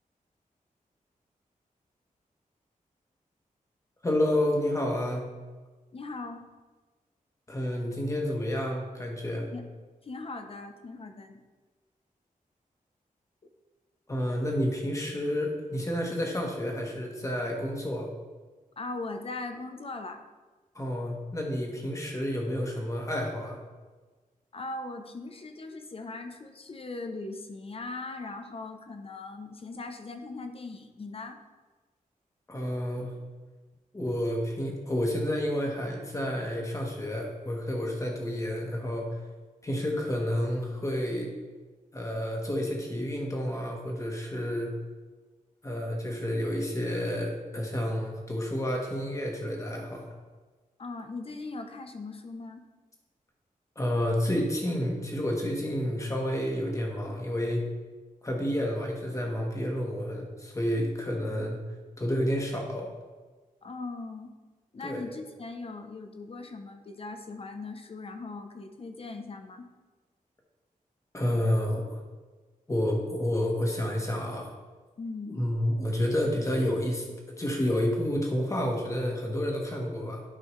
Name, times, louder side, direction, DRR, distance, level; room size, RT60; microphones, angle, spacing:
voice 1, 4.0-5.2 7.5-9.5 14.1-18.1 20.7-23.6 32.5-33.1 33.9-39.2 39.6-41.3 41.9-44.7 45.6-50.1 53.7-57.6 58.2-61.6 62.0-62.9 64.8-65.0 71.1-72.0 72.7-74.5 75.3-77.0 77.4-80.2, equal, 20° left, 0 dB, 1.3 m, -30 dB
voice 2, 5.9-6.5 9.5-9.7 10.0-11.4 18.8-20.2 24.5-31.4 50.8-52.6 61.3-61.5 63.6-64.4 64.7-69.7 75.0-75.4, left 3 dB, 40° left, 6 dB, 0.7 m, -39 dB
11.0 x 5.5 x 3.2 m, 1.3 s
wide cardioid pair, 165°, 15 cm